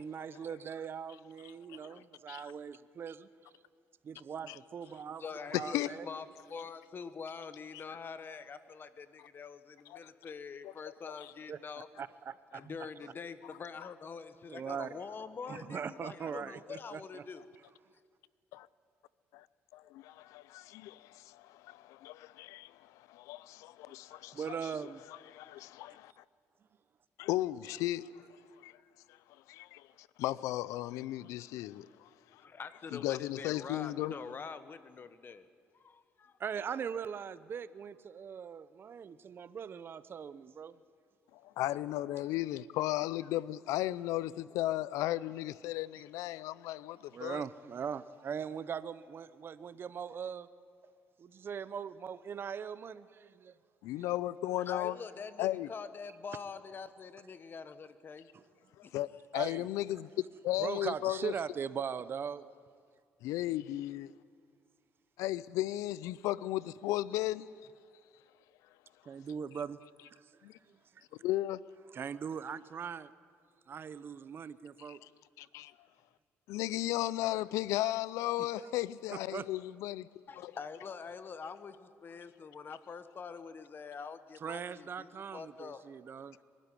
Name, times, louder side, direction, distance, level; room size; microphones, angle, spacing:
voice 1, 0.0-3.3 4.0-5.2 5.5-6.1 11.5-12.7 14.5-14.9 15.5-17.2 24.1-25.0 36.4-40.8 47.1-50.5 51.2-53.5 53.9-54.1 58.3-58.4 59.3-59.6 60.6-62.5 69.0-69.8 70.1-70.3 70.6-71.0 71.9-73.1 73.7-75.0 79.3-79.5 84.4-86.4, right 7 dB, 45° right, 0.8 m, -40 dB
voice 2, 1.7-2.5 4.5-4.6 5.7-5.9 7.7-8.0 9.9-10.0 10.6-10.7 11.2-11.3 18.5-18.7 19.3-19.5 19.7-24.7 25.1-26.1 27.2-28.1 28.6-28.7 29.5-32.4 32.9-34.1 41.3-47.4 53.8-54.9 55.4-55.7 58.9-59.1 59.3-61.3 63.2-64.1 65.2-67.5 70.4-70.6 71.2-71.6 74.9-75.1 75.4-75.7 76.5-80.1 80.4-80.5, left 15 dB, 85° left, 0.5 m, -35 dB
voice 3, 5.2-11.9 12.5-17.5 32.4-35.5 35.7-36.4 54.7-58.3 58.8-59.0 80.3-85.8, left 5 dB, 40° left, 1.2 m, -45 dB
23.0 x 13.0 x 10.0 m
cardioid pair, 85°, 5 cm